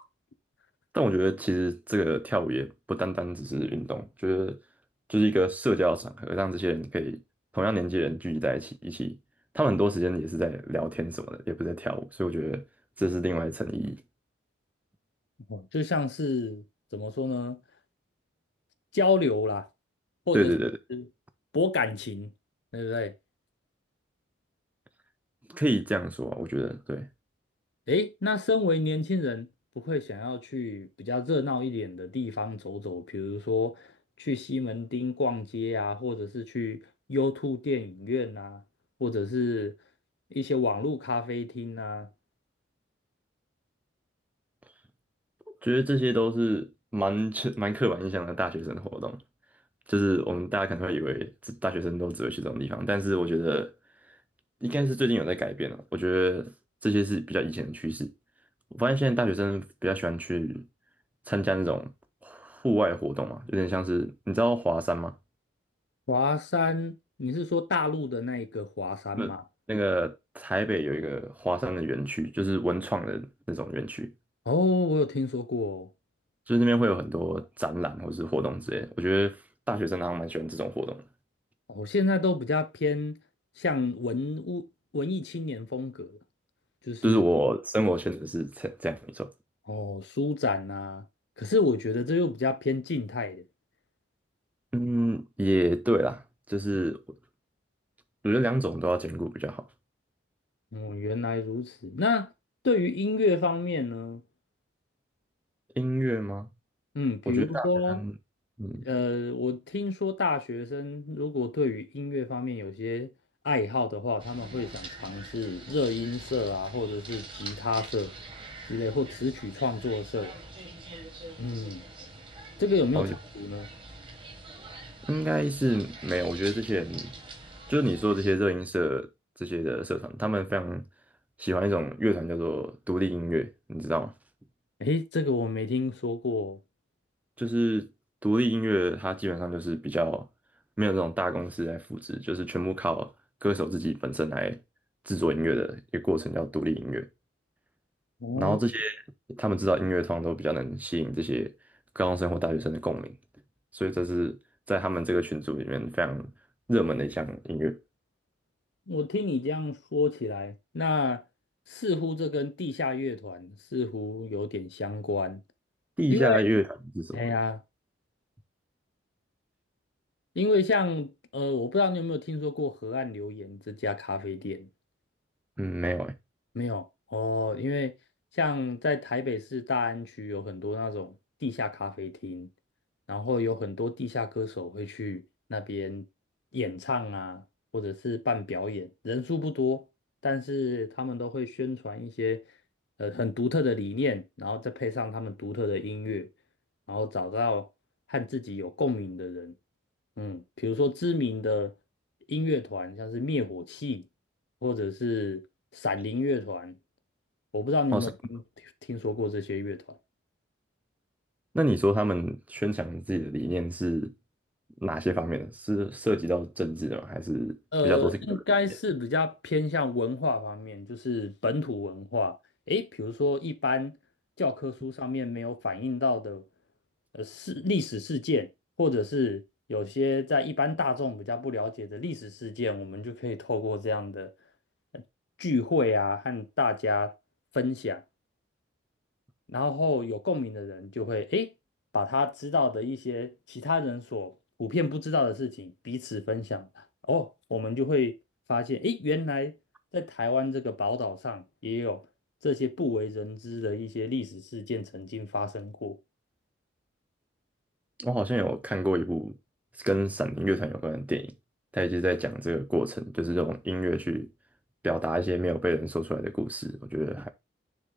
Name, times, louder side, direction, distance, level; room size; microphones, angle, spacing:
voice 1, 0.9-4.6 5.1-7.2 7.5-9.2 9.5-12.6 13.0-14.0 20.3-20.8 25.5-27.1 45.5-49.2 49.9-53.7 54.6-56.5 56.8-58.1 58.7-60.7 61.3-61.9 62.2-65.1 69.2-69.3 69.7-74.1 76.5-79.4 79.7-81.0 87.0-89.3 94.7-96.2 96.5-97.0 98.2-99.6 105.8-106.5 107.3-108.1 108.6-108.8 122.9-123.1 125.1-127.1 127.7-129.1 129.4-130.8 131.4-134.1 137.4-137.9 138.2-140.3 140.8-143.1 143.4-144.6 145.1-147.1 148.3-149.0 149.3-151.5 152.0-153.2 153.7-154.4 154.7-156.3 156.7-157.8 166.0-166.7 166.9-167.2 175.6-176.1 207.9-208.1 211.5-214.1 214.8-217.6 217.8-218.4 258.0-259.4 259.8-261.3 261.7-264.3 264.8-267.3, right 1 dB, 10° right, 0.5 m, -28 dB
voice 2, 15.5-16.6 16.9-17.6 18.9-19.7 20.3-20.5 20.9-21.0 21.5-22.3 22.7-23.1 27.9-29.5 29.8-33.7 34.2-36.8 37.1-38.6 39.0-39.7 40.3-42.1 66.1-66.9 67.2-69.4 74.5-75.9 81.7-83.2 83.6-84.7 84.9-86.2 86.9-87.2 89.7-91.0 91.4-93.4 100.7-102.3 102.6-104.2 106.9-108.0 108.8-113.1 113.4-118.1 118.7-120.3 121.4-121.8 122.6-123.7 134.8-136.6 148.2-148.6 158.9-161.2 161.7-165.4 166.1-166.4 167.1-167.6 170.4-174.7 176.5-176.8 177.1-177.9 178.3-181.1 181.4-182.5 183.1-185.2 185.5-186.0 186.5-187.4 187.7-189.8 190.2-192.4 193.0-196.3 196.9-197.6 198.1-199.5 200.2-201.7 202.3-204.0 204.6-205.4 205.7-206.8 207.5-208.4 208.9-210.0 217.7-222.4 222.7-223.9 224.4-226.4 227.1-228.5 228.8-229.4 229.7-234.3 234.9-235.0 235.4-237.1 237.5-238.0 239.5-241.5 241.9-244.3 244.6-248.2 248.5-249.5 249.9-252.0 252.4-256.0, left 3 dB, 60° left, 0.7 m, -29 dB
sound 1, 114.2-128.3, right 2 dB, 25° right, 1.2 m, -44 dB
9.9 x 3.6 x 3.8 m
head